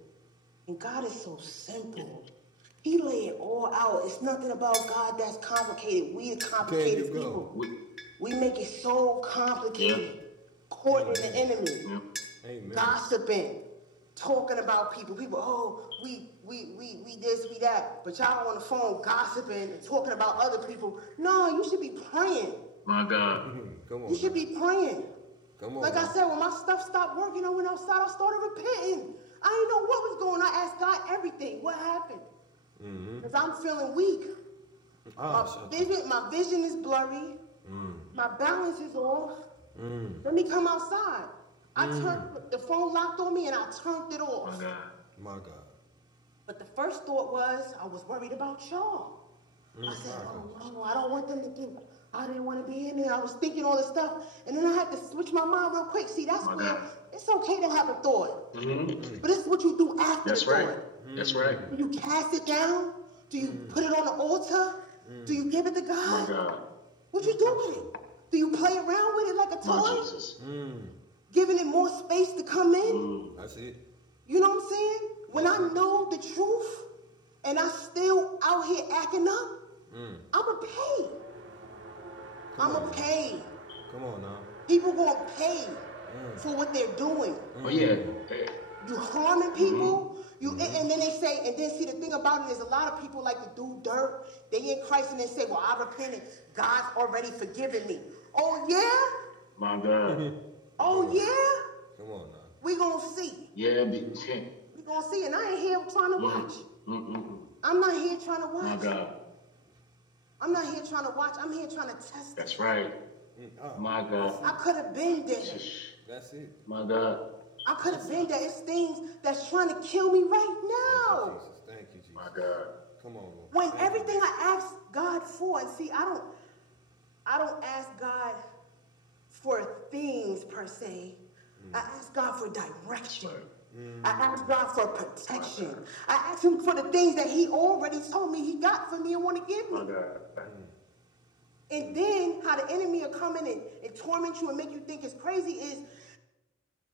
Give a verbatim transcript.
And God is so simple. He laid it all out. It's nothing about God that's complicated. We the complicated people. We, we make it so complicated. Yeah. Courting the enemy. Yeah. Gossiping. Talking about people. People, oh, we, we, we, we this, we that. But y'all on the phone gossiping and talking about other people. No, you should be praying. My God. Mm-hmm. Come on. You should be praying. Come on. Like I said, when my stuff stopped working, I went outside, I started repenting. I didn't know what was going on. I asked God everything. What happened? Because mm-hmm. I'm feeling weak. Oh, my, vision, my vision is blurry. Mm. My balance is off. Mm. Let me come outside. I mm. turned, the phone locked on me and I turned it off. My God. My God. But the first thought was, I was worried about y'all. Mm. I said, oh no, I don't want them to think, I didn't want to be in there. I was thinking all this stuff. And then I had to switch my mind real quick. See, that's my where God. It's okay to have a thought. Mm-hmm. But it's what you do after that's the right. thought. That's right. Do you cast it down? Do you mm. put it on the altar? Mm. Do you give it to God? My God. What you do with it? Do you play around with it like a toy? Mm. Giving it more space to come in? Mm. That's it. You know what I'm saying? When I know the truth and I still out here acting up, mm. I'ma pay. Come I'ma on. pay. Come on now. People gonna pay mm. for what they're doing. Oh yeah. You harming people. Mm-hmm. You mm-hmm. and then they say, and then see the thing about it is a lot of people like to do dirt. They in Christ and they say, well, I repented. God's already forgiven me. Oh yeah? My God. Oh yeah? Come on now. We gonna see. Yeah, we gonna see, and I ain't here trying to watch. Mm-mm. I'm not here trying to watch. My God. I'm not here trying to watch. I'm here trying to test. That's it. Right. Oh. My God. I could have been dead. That's it. My God. I could have been there. It's things that's trying to kill me right now. Thank you, Jesus. Thank you, Jesus. My God. Come on, Lord. When Thank everything you. I ask God for, and see, I don't, I don't ask God for things per se. Mm. I ask God for direction. Mm. I ask God for protection. I ask Him for the things that He already told me He got for me and want to give me. My God. Mm. And then how the enemy will come in and, and torment you and make you think it's crazy is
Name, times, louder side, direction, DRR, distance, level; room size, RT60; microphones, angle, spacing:
voice 1, 0.7-2.2 2.8-7.4 8.2-10.1 10.7-11.8 12.7-13.5 14.2-22.6 24.1-25.0 25.8-29.1 29.4-32.2 33.2-34.4 35.3-37.3 38.1-39.4 40.2-41.3 41.7-44.6 46.8-49.1 49.9-51.7 52.1-56.8 57.1-58.4 59.2-60.7 61.7-62.9 63.3-64.7 65.3-66.3 67.1-67.8 68.3-70.0 71.3-73.0 74.3-76.8 77.4-79.5 80.3-81.1 82.6-83.4 84.7-85.8 86.4-87.4 88.8-90.1 90.4-94.1 94.5-98.0 98.3-99.3 100.8-101.7 102.6-103.4 104.9-106.6 107.6-108.8 110.4-112.7 114.4-115.6 117.6-121.3 123.5-126.2 127.3-128.4 129.4-129.7 129.9-131.1 131.7-133.4 134.0-139.9 141.7-146.2, right 2 dB, 45° right, 4 dB, 1.6 m, -29 dB
sound 1, 4.7-4.9 5.6-5.7 6.4-6.6 7.6-8.5 9.5-9.6 9.9-10.2 11.1-11.4 11.7-11.8 12.2-12.3, right 1 dB, ahead, 2.9 m, -38 dB
voice 2, 6.7-7.4 10.9-11.4 12.4-12.9 23.4-24.4 25.6-26.1 32.8-33.3 35.0-35.9 37.6-38.1 39.7-40.2 41.8-42.3 45.2-45.7 49.7-50.5 59.0-59.2 61.0-61.7 63.4-63.8 65.1-65.4 67.2-67.5 70.4-70.9 73.4-73.8 75.3-75.7 79.9-80.3 82.5-83.0 83.9-84.6 86.1-86.4 87.5-88.1 90.4-90.8 100.1-100.3 100.8-101.2 102.0-102.5 104.0-104.3 113.4-113.8 114.2-114.5 116.1-116.5 117.9-118.0 120.9-121.0 121.3-121.4 121.7-122.3 123.0-123.9 131.6-131.8 133.7-134.3 140.4-140.7 141.8-142.0, right 1 dB, 25° right, 4 dB, 1.4 m, -40 dB
voice 3, 22.9-23.4 37.7-37.9 44.4-44.9 49.8-50.0 56.4-56.8 58.5-59.2 60.3-60.7 61.2-61.6 66.0-66.6 69.6-70.3 72.9-73.3 83.7-83.9 87.6-88.6 89.6-89.9 99.6-100.2 103.5-104.4 106.2-106.4 106.9-107.5 108.6-109.1 112.4-112.9 113.8-114.4 115.4-115.9 116.7-117.2 117.6-117.7 122.2-122.7 133.1-133.4 135.3-135.7 139.7-140.5, left 3 dB, 80° left, 8 dB, 2.2 m, -30 dB
Race car auto racing, 80.7-89.9, right 2 dB, 85° right, 1.7 m, -45 dB
28.5 x 17.5 x 2.6 m, 1.0 s
head